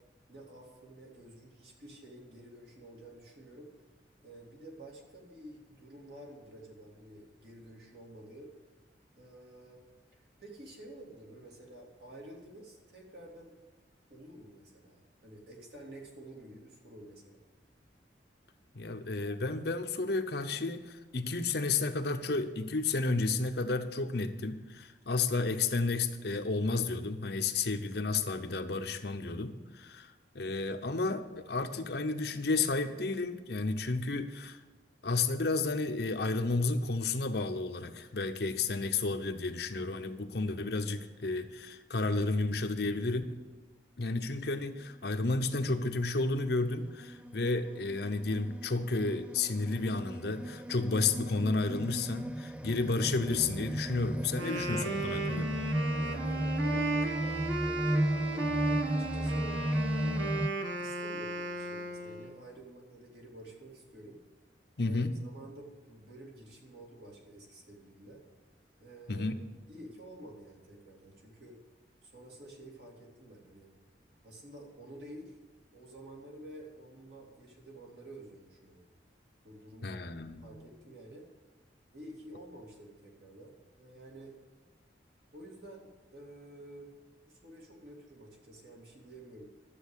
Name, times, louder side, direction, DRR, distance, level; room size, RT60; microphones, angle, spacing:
voice 1, 0.3-3.7 4.2-8.5 9.2-9.8 10.1-13.6 14.1-17.4 56.0-57.6 58.4-59.7 60.8-64.2 64.8-68.2 68.8-69.3 69.7-71.6 72.0-73.7 74.2-75.3 75.7-78.9 79.4-80.0 80.4-81.3 81.9-84.3 85.3-86.9 87.3-89.5, right 1 dB, 60° right, -1 dB, 2.9 m, -50 dB
voice 2, 18.7-34.6 35.0-43.2 44.0-55.5 64.8-65.1 69.1-69.4 79.8-80.6, left 3 dB, 60° left, 7 dB, 0.8 m, -32 dB
sound 1, 45.9-46.1 46.8-60.5, right 1 dB, 5° right, 0.3 m, -35 dB
Wind instrument woodwind instrument, 54.2-62.4, right 2 dB, 90° right, 1.4 m, -35 dB
12.0 x 7.8 x 8.1 m, 1.2 s
head